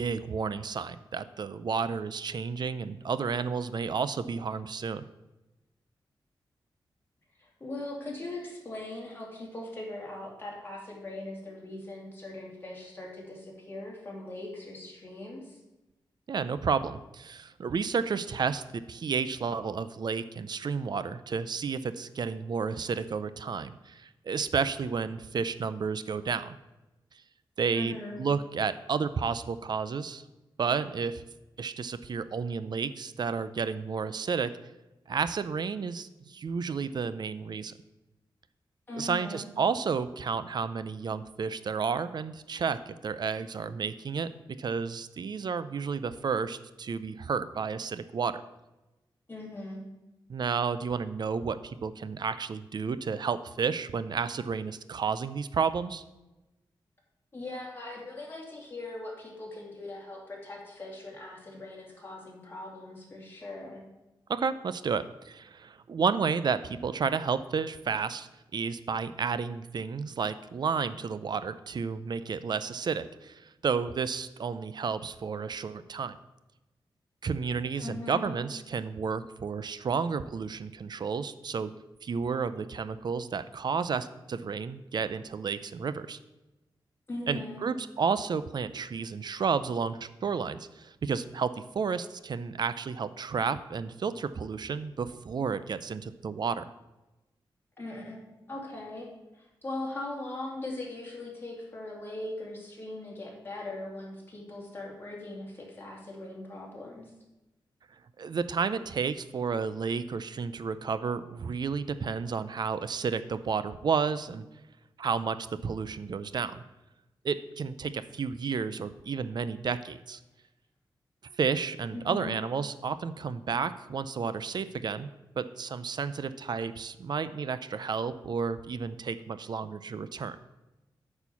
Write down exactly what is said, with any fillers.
big warning sign that the water is changing and other animals may also be harmed soon. Yeah, no problem. Researchers test the pH level of lake and stream water to see if it's getting more acidic over time, especially when fish numbers go down. They look at other possible causes, but if fish disappear only in lakes that are getting more acidic, acid rain is usually the main reason. Scientists also count how many young fish there are and check if their eggs are making it because these are usually the first to be hurt by acidic water. Now, do you want to know what people can actually do to help fish when acid rain is causing these problems? Okay, let's do it. One way that people try to help fish fast is by adding things like lime to the water to make it less acidic, though this only helps for a short time. Communities and governments can work for stronger pollution controls so fewer of the chemicals that cause acid rain get into lakes and rivers. And groups also plant trees and shrubs along shorelines because healthy forests can actually help trap and filter pollution before it gets into the water. The time it takes for a lake or stream to recover really depends on how acidic the water was and how much the pollution goes down. It can take a few years or even many decades. Fish and other animals often come back once the water's safe again, but some sensitive types might need extra help or even take much longer to return.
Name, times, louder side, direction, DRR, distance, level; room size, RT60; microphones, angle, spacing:
voice 1, 0.0-5.1 16.3-26.6 27.6-30.2 30.6-31.2 31.6-34.5 35.1-37.7 39.0-44.3 44.6-48.4 50.3-56.0 64.3-76.2 77.2-81.7 82.0-86.2 87.3-96.6 108.2-114.4 115.0-116.6 117.2-120.2 121.4-125.1 125.4-130.4, right 5 dB, 55° right, 14 dB, 0.5 m, -31 dB
voice 2, 7.4-15.6 27.7-28.2 38.9-39.5 49.3-49.8 57.3-63.8 77.8-78.3 87.1-87.6 97.8-98.2 98.5-107.1 121.9-122.4, left 2 dB, 25° left, -3 dB, 2.5 m, -40 dB
8.8 x 4.4 x 7.0 m, 1.0 s
wide cardioid pair, 130°, 9 cm